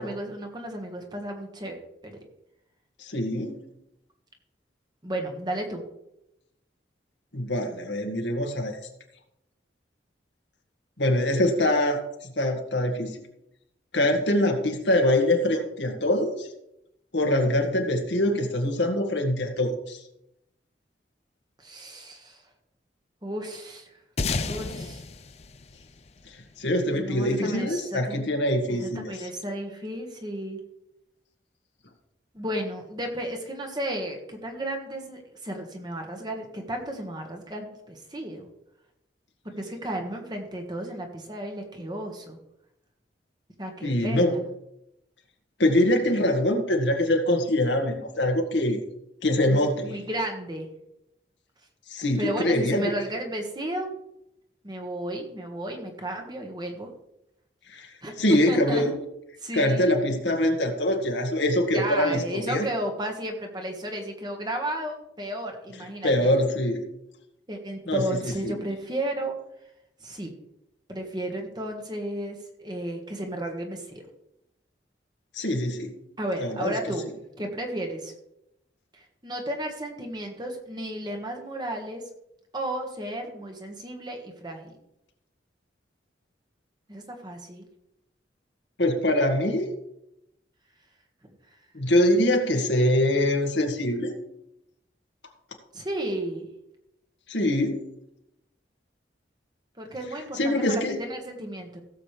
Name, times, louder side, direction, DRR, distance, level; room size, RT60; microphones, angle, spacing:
voice 1, 0.0-2.2 5.0-5.8 21.6-22.4 23.2-24.0 24.4-25.0 26.9-28.2 28.7-30.6 32.3-38.5 39.5-42.4 43.6-44.5 49.8-50.7 52.2-53.9 54.6-56.9 58.0-58.9 59.4-59.9 61.7-66.3 67.5-69.4 70.0-70.3 70.9-74.0 76.2-77.1 77.4-78.1 78.9-82.0 82.5-84.7 86.9-87.7 91.5-91.6 95.7-96.5 99.8-101.8, right 1 dB, 25° right, 3 dB, 1.6 m, -33 dB
voice 2, 3.0-3.6 7.3-8.8 11.0-13.1 13.9-16.5 17.1-20.0 26.6-29.1 43.8-44.3 45.6-48.8 49.2-50.0 51.9-52.9 57.7-57.9 58.2-58.9 59.5-62.7 66.0-66.8 67.9-68.6 75.3-75.9 76.4-76.7 88.8-89.7 91.7-94.1 97.3-97.8 100.4-101.0, left 1 dB, 75° left, 3 dB, 1.9 m, -24 dB
sound 1, 24.2-27.0, left 3 dB, 35° left, 0.6 m, -32 dB
16.0 x 7.6 x 3.4 m, 0.82 s
head